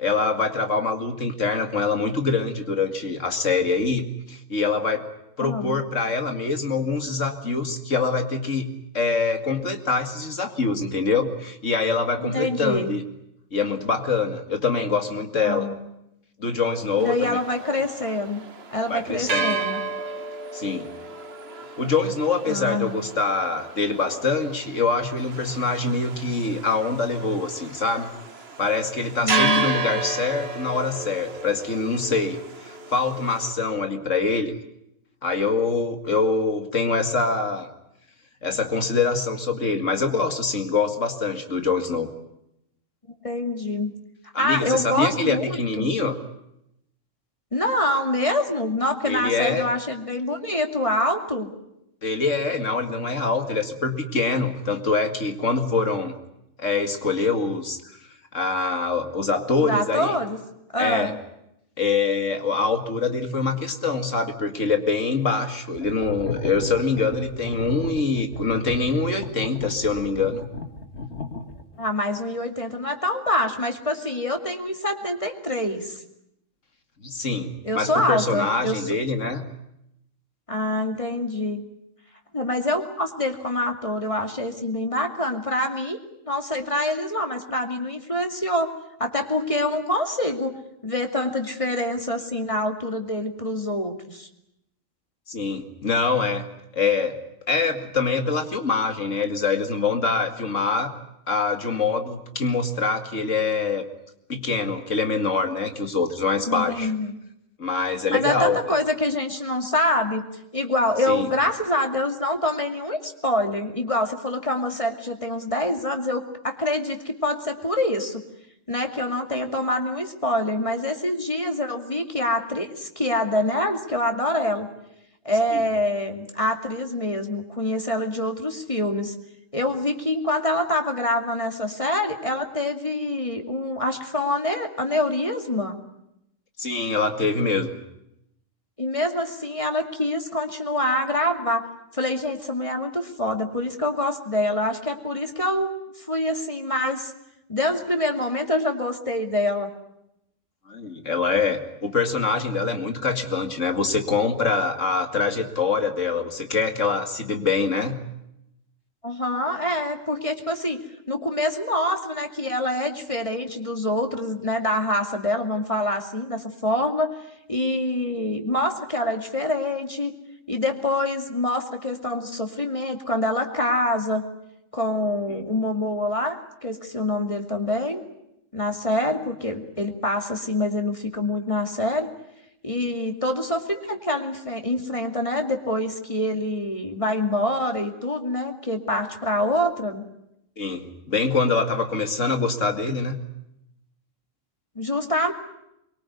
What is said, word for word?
ela vai travar uma luta interna com ela muito grande durante a série aí, e ela vai propor para ela mesma alguns desafios que ela vai ter que é, completar esses desafios, entendeu? E aí ela vai completando, Entendi. e, e é muito bacana. Eu também gosto muito dela. Ah. Do Jon Snow Daí também. ela vai crescendo. Ela vai, vai crescendo. crescendo. Sim. O Jon Snow, apesar ah. de eu gostar dele bastante, eu acho ele um personagem meio que a onda levou, assim, sabe? Parece que ele tá sempre no lugar certo, na hora certa. Parece que, não sei, falta uma ação ali pra ele. Aí eu, eu tenho essa, essa consideração sobre ele. Mas eu gosto, sim, gosto bastante do Jon Snow. Entendi. Amiga, ah, você sabia que ele é muito. pequenininho? Não, mesmo? Não, porque ele na série é... eu acho ele bem bonito, alto. Ele é, não, ele não é alto, ele é super pequeno. Tanto é que quando foram é, escolher os... Ah, os atores, os atores? aí, ah. é, é, a altura dele foi uma questão, sabe? Porque ele é bem baixo. Ele não, eu, se eu não me engano, ele tem um e não tem nem um e oitenta, se eu não me engano. Ah, mas um e oitenta não é tão baixo. Mas tipo assim, eu tenho um e setenta e três. Sim, eu mas pro alta. personagem sou... dele, né? Ah, entendi. Mas eu gosto dele como ator. Eu achei assim bem bacana. Pra mim, não sei pra eles não, mas pra mim não influenciou. Até porque eu não consigo ver tanta diferença assim na altura dele pros outros. Sim, não, é. É, é também é pela filmagem, né? Eles, eles não vão dar, filmar ah, de um modo que mostrar que ele é pequeno, que ele é menor, né? Que os outros, mais baixo. Uhum. Mas é Mas legal. Mas é tanta coisa que a gente não sabe. Igual, Sim. eu, graças a Deus, não tomei nenhum spoiler. Igual, você falou que é uma série que já tem uns dez anos, eu acredito que pode ser por isso, né? Que eu não tenha tomado nenhum spoiler. Mas esses dias eu vi que a atriz, que é a Daenerys, que eu adoro ela, é a atriz mesmo, conheço ela de outros filmes. Eu vi que enquanto ela estava gravando essa série, ela teve um, acho que foi um aneurisma. Sim, ela teve mesmo. E mesmo assim, ela quis continuar a gravar. Falei, gente, essa mulher é muito foda, por isso que eu gosto dela. Acho que é por isso que eu fui assim, mas desde o primeiro momento eu já gostei dela. Ela é... O personagem dela é muito cativante, né? Você compra a trajetória dela, você quer que ela se dê bem, né? Aham, uhum, é, porque, tipo assim, no começo mostra, né, que ela é diferente dos outros, né, da raça dela, vamos falar assim, dessa forma, e mostra que ela é diferente, e depois mostra a questão do sofrimento, quando ela casa com o Momoa lá, que eu esqueci o nome dele também, na série, porque ele passa assim, mas ele não fica muito na série, e todo o sofrimento que ela enfrenta, né, depois que ele vai embora e tudo, né, que ele parte para outra. Sim, bem quando ela estava começando a gostar dele, né? Justa,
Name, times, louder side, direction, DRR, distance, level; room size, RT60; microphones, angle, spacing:
voice 1, 0.0-5.1 5.4-13.0 13.5-15.7 16.4-17.8 18.9-19.6 20.5-20.9 21.8-28.1 28.6-34.5 35.2-37.7 38.4-42.1 44.3-46.1 49.1-49.7 52.0-56.1 56.6-57.8 58.3-60.2 60.8-61.1 61.8-70.4 77.0-79.4 95.3-96.4 96.7-97.2 97.5-100.9 101.3-103.9 104.3-106.9 107.6-108.6 111.1-111.3 125.5-125.6 136.6-137.8 150.7-158.0 190.6-193.2, left 4 dB, 75° left, 7 dB, 2.7 m, -24 dB
voice 2, 5.4-5.8 12.2-12.9 15.4-15.8 17.0-18.4 18.7-19.8 22.5-23.0 29.2-29.6 43.1-43.9 44.4-45.9 47.5-51.5 59.6-60.4 60.7-61.2 71.8-76.0 77.6-78.9 80.5-81.7 82.3-88.7 89.0-90.6 90.8-94.3 106.5-107.2 108.1-110.2 110.5-118.2 118.7-124.7 125.2-129.1 129.5-135.8 138.8-141.7 141.9-145.7 146.0-147.1 147.5-149.7 159.0-160.8 161.1-167.1 167.5-170.1 170.5-174.2 174.7-178.0 178.5-182.1 182.6-190.1 194.8-195.3, left 1 dB, 25° left, 5 dB, 2.5 m, -25 dB
sound 1, 17.0-33.5, right 4 dB, 55° right, 1.6 m, -32 dB
sound 2, 65.8-71.8, left 4 dB, 55° left, 2.6 m, -34 dB
24.0 x 23.0 x 9.4 m, 0.81 s
omnidirectional pair, 1.3 m